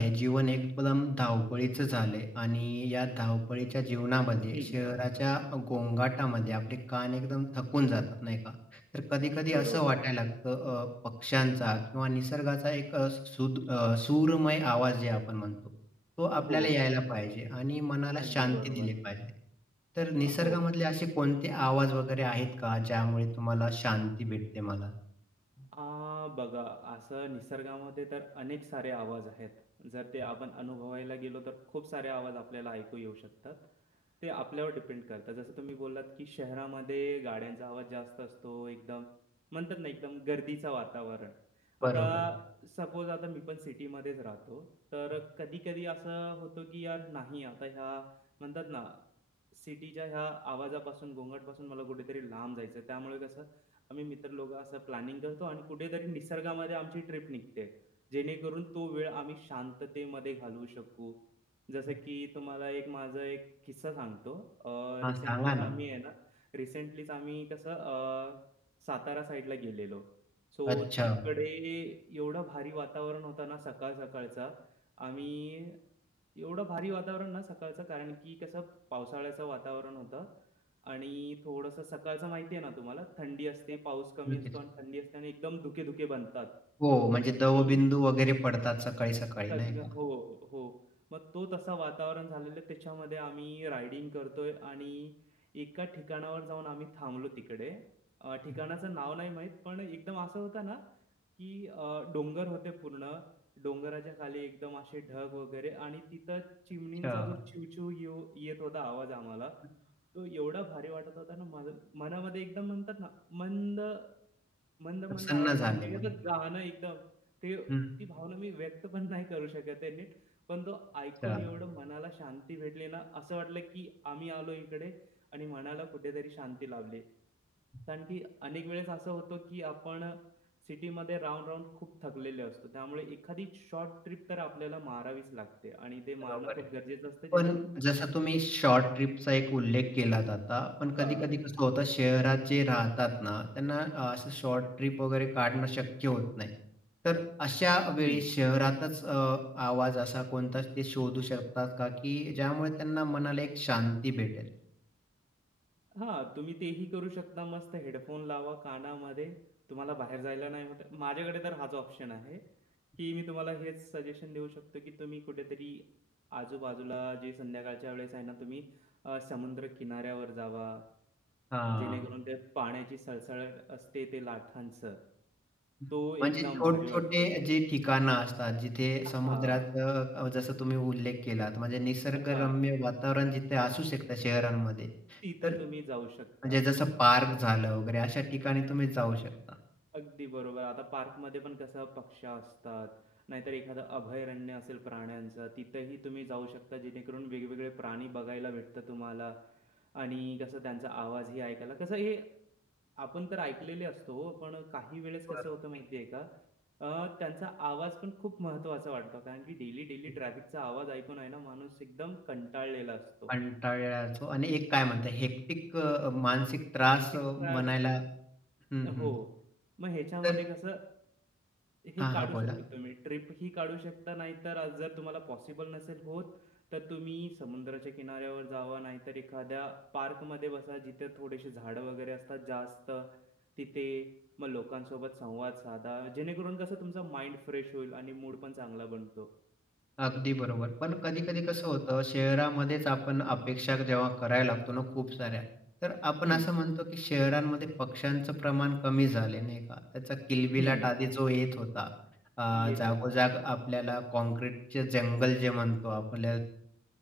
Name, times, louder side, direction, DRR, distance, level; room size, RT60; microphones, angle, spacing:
voice 1, 0.0-10.9 11.2-15.6 16.2-19.3 19.9-24.9 41.8-42.2 65.0-65.7 70.7-71.2 84.3-84.4 86.8-89.7 107.0-107.4 115.3-116.1 117.7-117.8 121.2-121.4 136.3-136.4 137.3-146.5 147.0-154.5 171.5-172.0 176.2-185.6 186.4-189.2 189.5-189.6 205.3-205.4 213.3-218.0 218.7-219.1 220.2-220.4 222.0-222.6 240.0-245.4 245.8-251.9 252.4-256.4, equal, 5° left, 2 dB, 2.6 m, -30 dB
voice 2, 9.5-10.0 16.4-16.8 18.2-18.9 20.2-20.6 25.7-29.5 29.8-33.6 34.2-39.1 39.5-41.3 41.8-44.7 44.9-48.1 48.4-49.0 49.6-53.4 53.9-57.7 58.1-61.1 61.7-68.4 68.8-70.0 70.6-70.9 71.2-74.5 75.0-75.8 76.4-80.3 80.8-86.5 87.5-87.8 89.5-90.7 91.1-95.1 95.5-97.8 98.2-100.8 101.4-103.2 103.6-109.5 110.1-114.1 114.8-117.0 117.4-117.7 118.0-120.1 120.5-124.9 125.3-127.0 127.9-130.2 130.7-137.7 140.9-141.2 148.0-148.2 155.9-159.4 159.7-162.4 163.0-165.8 166.3-168.6 169.0-170.8 171.7-175.0 175.9-177.3 179.0-179.6 182.1-182.5 185.2-186.6 189.9-192.9 193.3-199.4 199.9-202.2 203.0-206.3 206.8-213.3 217.1-218.0 218.8-219.3 219.8-220.8 221.8-226.3 226.7-233.1 233.6-234.1 234.4-239.3 241.2-241.6 246.2-246.4 250.5-250.9 252.5-253.2, right 2 dB, 35° right, 4 dB, 1.1 m, -40 dB
21.5 x 12.0 x 3.5 m, 0.65 s
head